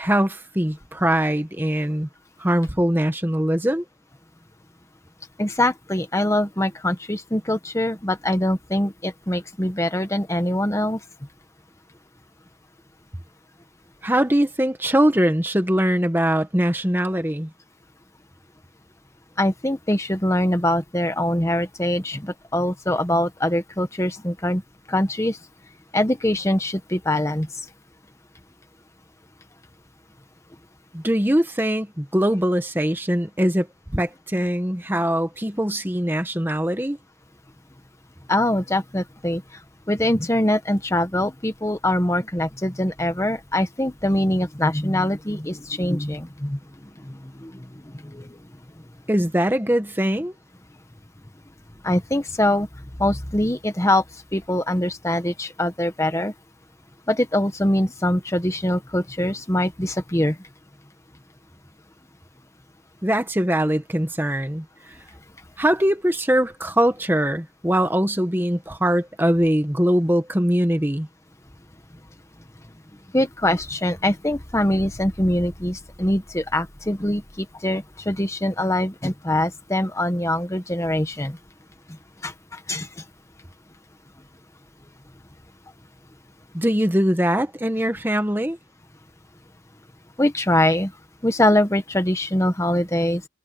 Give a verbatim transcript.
healthy pride and harmful nationalism? Exactly. I love my countries and culture, but I don't think it makes me better than anyone else. How do you think children should learn about nationality? I think they should learn about their own heritage, but also about other cultures and coun- countries. Education should be balanced. Do you think globalization is affecting how people see nationality? Oh, definitely. With the internet and travel, people are more connected than ever. I think the meaning of nationality is changing. Is that a good thing? I think so. Mostly, it helps people understand each other better, but it also means some traditional cultures might disappear. That's a valid concern. How do you preserve culture while also being part of a global community? Good question. I think families and communities need to actively keep their tradition alive and pass them on younger generation. Do you do that in your family? We try. We celebrate traditional holidays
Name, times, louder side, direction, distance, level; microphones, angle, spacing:
voice 1, 0.0-2.1 2.4-3.8 14.0-17.5 30.9-33.7 33.9-37.0 49.1-50.3 63.0-64.6 65.6-71.1 86.5-88.6, equal, 10° right, 1.2 m, -22 dB
voice 2, 5.4-11.0 19.4-24.6 24.9-25.4 25.9-27.5 38.3-39.4 39.9-46.6 47.0-48.4 51.8-52.7 53.0-54.0 54.3-56.3 57.1-60.4 73.1-81.4 82.2-82.9 90.2-90.9 91.2-93.2, left 1 dB, 15° left, 1.2 m, -23 dB
head